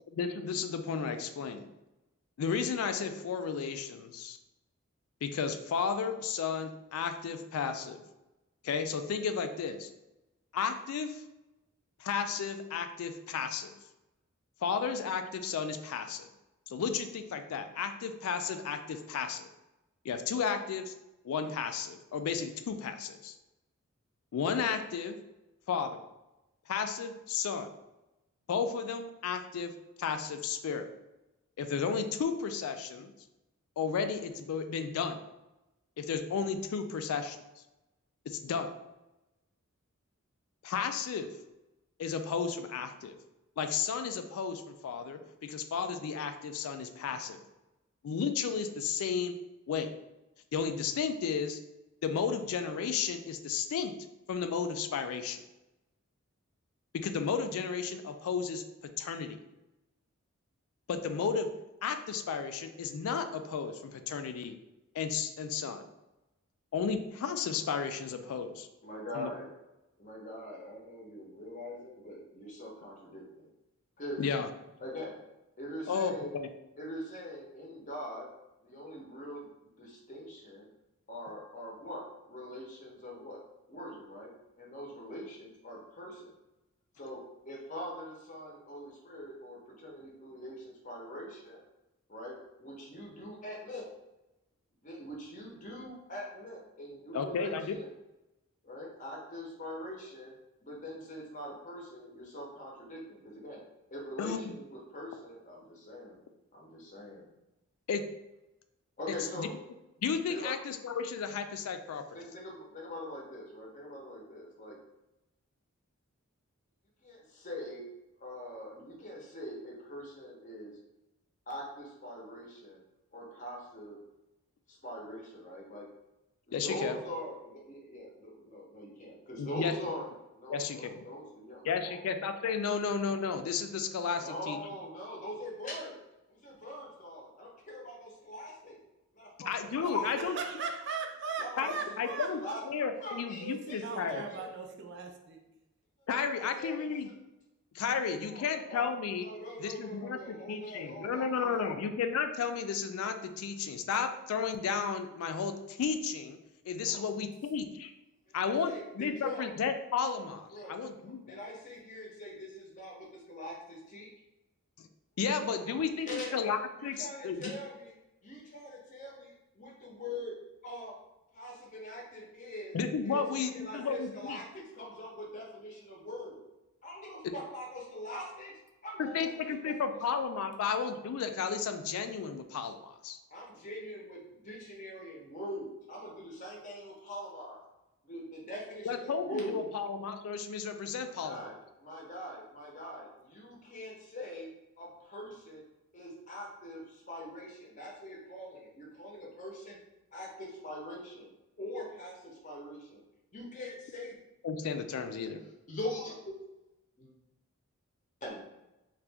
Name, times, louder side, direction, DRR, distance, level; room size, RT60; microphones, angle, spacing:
voice 1, 0.1-1.7 2.4-4.4 5.2-8.0 8.6-9.9 10.5-11.2 12.0-13.8 14.6-16.3 16.7-19.5 20.0-20.9 21.2-23.3 24.3-25.2 25.7-26.0 26.7-27.7 28.5-29.7 30.0-30.9 31.6-33.1 33.8-35.2 36.0-37.4 38.3-38.7 40.6-41.3 42.0-43.2 43.6-47.4 48.0-49.4 49.7-50.0 50.5-51.6 52.0-54.0 54.3-55.4 56.9-58.6 59.0-59.4 60.9-61.5 61.8-64.6 64.9-65.9 66.7-68.7 69.1-69.3 74.2-74.5 75.9-76.5 97.1-97.8 104.2-104.5 107.9-108.1 109.1-109.5 110.0-112.0 126.5-127.0 129.4-129.9 130.5-131.1 131.6-134.6 139.5-140.4 141.6-144.2 146.1-147.1 147.7-149.3 149.6-150.2 150.5-156.4 156.7-157.9 158.3-161.4 165.2-167.5 172.7-174.4 179.0-183.2 188.8-191.5 204.4-205.4, left 6 dB, 90° left, 8 dB, 0.3 m, -33 dB
voice 2, 68.8-69.5 70.0-73.5 74.0-74.2 74.8-75.2 75.6-76.3 76.8-78.3 78.6-80.7 81.1-83.4 83.7-84.3 84.6-86.3 87.0-91.6 92.1-92.3 92.6-93.9 94.8-97.9 98.6-100.3 100.6-103.6 103.9-106.2 106.5-107.2 109.0-109.5 110.3-110.5 112.1-114.8 117.0-117.9 118.2-120.7 121.5-122.8 123.1-124.0 124.7-125.9 126.5-130.1 130.3-132.0 134.1-136.0 136.3-138.8 139.1-140.3 141.4-141.7 142.4-142.6 143.0-144.5 146.3-147.1 148.2-148.9 149.2-151.7 156.8-157.0 158.3-158.8 159.2-159.5 160.5-160.7 161.0-164.1 165.6-166.4 166.8-167.9 168.2-170.3 170.6-170.9 171.3-172.8 173.0-176.4 176.8-178.5 178.8-179.7 183.3-187.6 188.1-189.7 191.0-194.5 194.8-195.6 195.9-199.8 200.1-201.3 201.6-203.0 203.3-204.2 205.7-206.1 207.0-207.1 208.2-208.4, left 1 dB, 35° left, -2 dB, 0.7 m, -43 dB
voice 3, 140.0-142.3 143.4-145.5, right 4 dB, 55° right, 4 dB, 0.4 m, -38 dB
3.0 x 2.4 x 3.4 m, 0.95 s
head